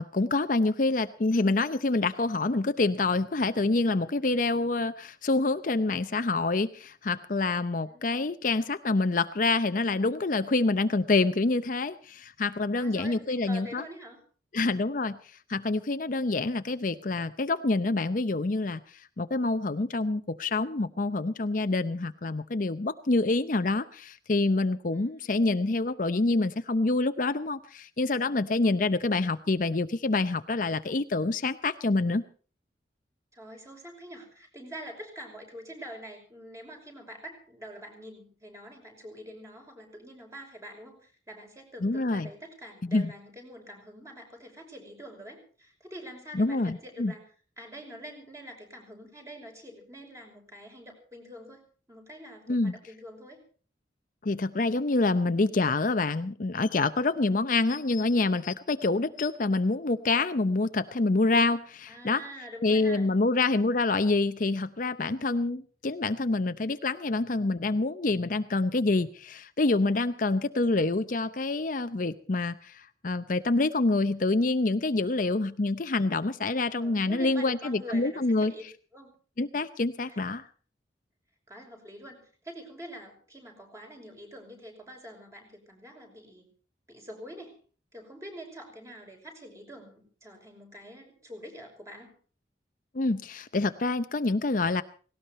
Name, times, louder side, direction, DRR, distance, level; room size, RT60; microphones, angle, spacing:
voice 1, 0.0-13.8 14.5-32.2 41.8-42.3 42.8-43.1 46.3-47.1 52.5-52.7 54.2-62.2 62.6-78.5 79.4-80.4 92.9-94.8, left 3 dB, 50° left, 11 dB, 0.7 m, -27 dB
voice 2, 12.7-14.2 24.9-25.4 28.6-28.9 33.3-47.2 47.6-53.4 61.9-63.1 70.2-70.6 76.8-78.6 78.9-79.1 80.1-80.2 81.5-86.4 86.9-87.6 87.9-92.1, equal, 20° right, 2 dB, 5.7 m, -45 dB
18.5 x 18.0 x 4.2 m, 0.41 s
head